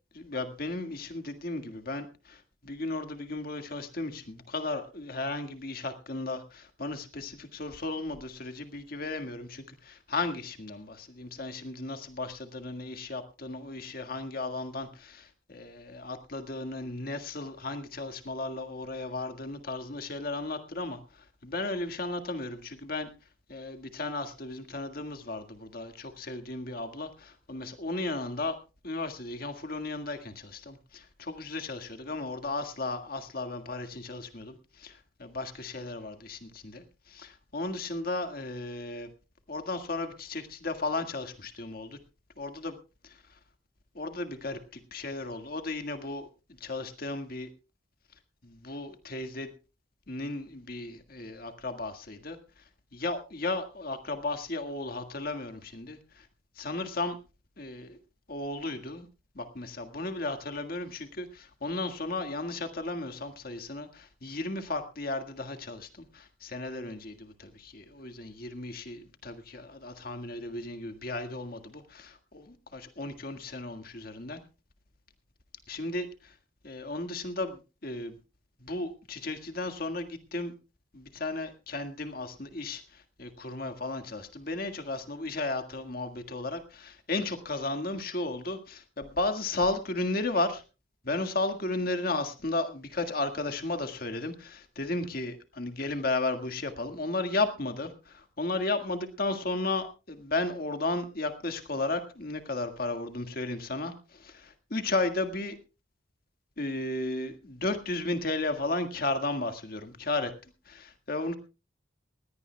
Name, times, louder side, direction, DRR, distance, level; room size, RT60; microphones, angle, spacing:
voice 1, 0.1-23.1 23.5-28.6 28.8-39.1 39.5-42.0 42.4-42.8 43.0-43.2 44.0-46.3 46.6-47.5 48.4-49.5 50.1-52.4 52.9-56.3 56.6-57.2 57.6-58.0 58.3-59.1 59.4-74.4 75.7-76.3 76.6-78.2 78.6-80.5 80.9-90.6 91.0-105.6 106.6-110.3 110.7-111.4, left 2 dB, 50° left, 7 dB, 1.7 m, -34 dB
20.0 x 17.0 x 2.2 m, 0.31 s
head